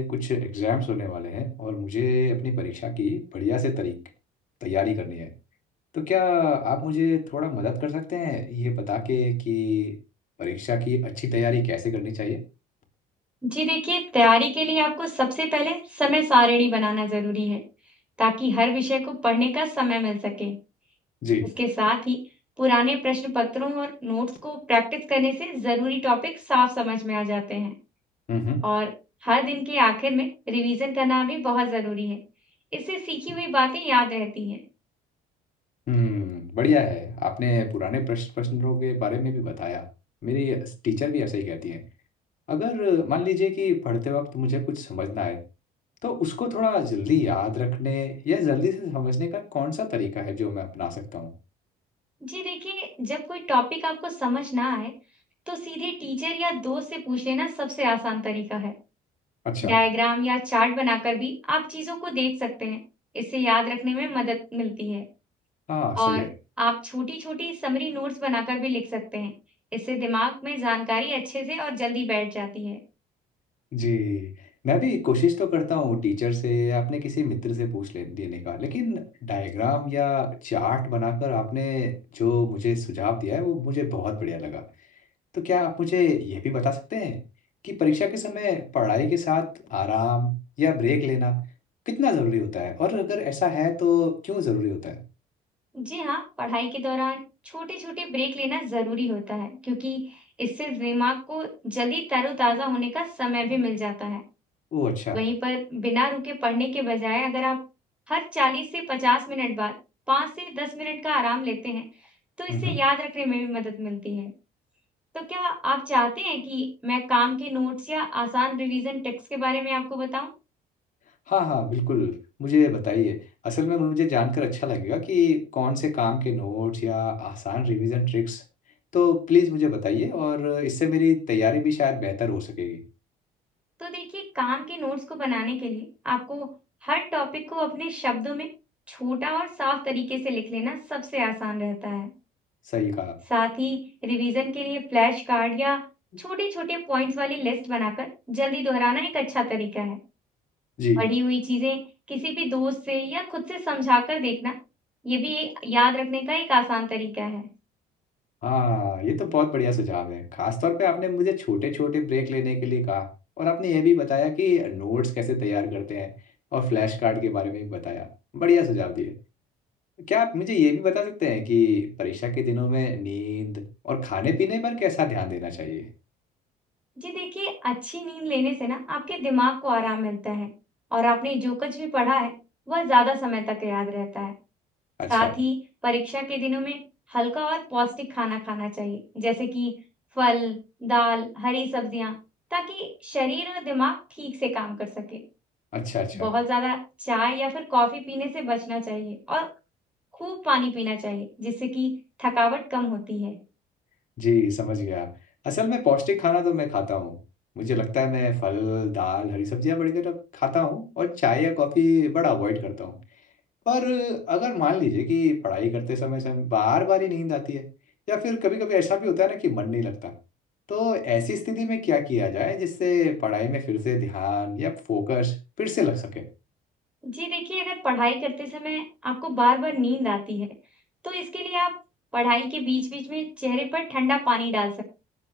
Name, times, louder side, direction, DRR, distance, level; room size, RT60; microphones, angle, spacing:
voice 1, 0.0-4.0 4.6-5.3 5.9-10.0 10.4-12.4 21.2-21.5 28.3-28.6 35.9-39.8 40.2-41.8 42.5-45.4 46.0-51.3 59.4-59.7 65.7-66.3 73.7-74.3 74.6-84.6 85.3-87.2 87.6-91.4 91.9-95.0 104.7-105.2 112.5-112.8 121.3-123.2 123.4-128.4 128.9-132.8 142.7-143.2 150.8-151.0 158.4-163.1 163.4-166.1 166.5-168.1 168.3-169.1 170.1-175.9 185.0-185.3 195.7-196.3 204.2-205.1 205.4-207.2 207.6-213.0 213.7-217.7 218.1-220.1 220.7-226.3, left 5 dB, 50° left, 4 dB, 3.3 m, -25 dB
voice 2, 13.4-17.6 18.2-20.5 21.6-22.2 22.6-27.7 28.6-28.9 29.2-32.2 32.7-34.6 52.3-54.9 55.5-58.7 59.6-62.8 63.1-65.0 66.0-66.2 66.6-69.3 69.7-72.8 95.7-104.2 105.1-107.6 108.1-109.7 110.1-111.8 112.4-114.3 115.1-120.3 133.8-136.5 136.8-138.5 138.9-142.1 143.3-145.8 146.2-150.0 151.0-151.8 152.1-154.5 155.0-157.5 177.0-180.5 180.9-182.4 182.7-184.3 185.1-185.5 185.8-186.8 187.1-189.8 190.1-192.1 192.5-195.2 196.1-199.5 200.2-203.4 227.0-230.5 231.0-231.7 232.1-234.8, left 2 dB, 5° right, 2 dB, 6.4 m, -26 dB
18.5 x 8.3 x 3.4 m, 0.28 s
cardioid pair, 110°, 17 cm